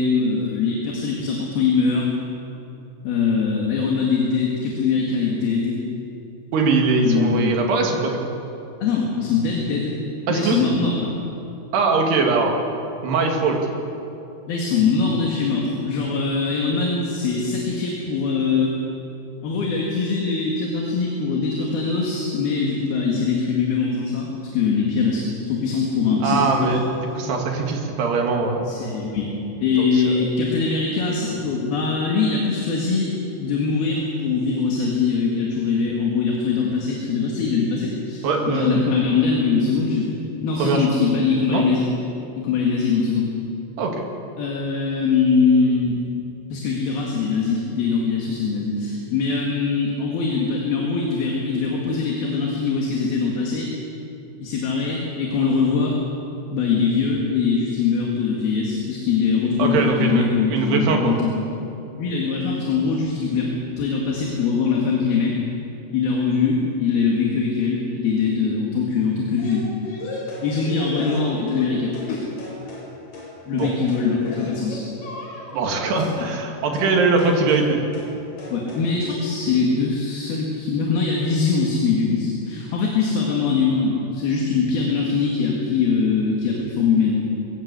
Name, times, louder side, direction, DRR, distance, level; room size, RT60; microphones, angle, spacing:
voice 1, 0.0-2.2 3.0-5.8 6.9-7.6 8.8-10.0 10.3-11.2 14.5-18.8 19.4-26.8 28.7-29.3 29.6-33.1 33.4-40.2 40.4-41.9 42.3-43.3 44.4-46.0 46.5-53.7 54.4-56.0 56.5-61.4 62.0-63.5 63.8-65.4 65.9-69.7 70.4-72.2 73.5-74.8 78.5-87.3, left 5 dB, 65° left, -2 dB, 3.8 m, -22 dB
voice 2, 6.5-8.2 10.3-10.6 11.7-12.5 13.0-13.6 26.2-26.8 27.2-28.7 29.8-30.3 38.2-38.7 40.6-40.9 41.5-41.6 43.8-44.0 59.6-60.3 60.5-61.1 73.5-73.7 75.5-77.8, right 4 dB, 70° right, 1 dB, 4.2 m, -21 dB
sound 1, 69.4-72.1 72.4-72.9 73.1-73.3 73.6-75.7 76.7-76.9 77.2-77.7 77.9-78.1 78.4-78.9, left 1 dB, 45° left, 4.9 m, -35 dB
21.5 x 15.0 x 8.2 m, 2.8 s
omnidirectional pair, 4.9 m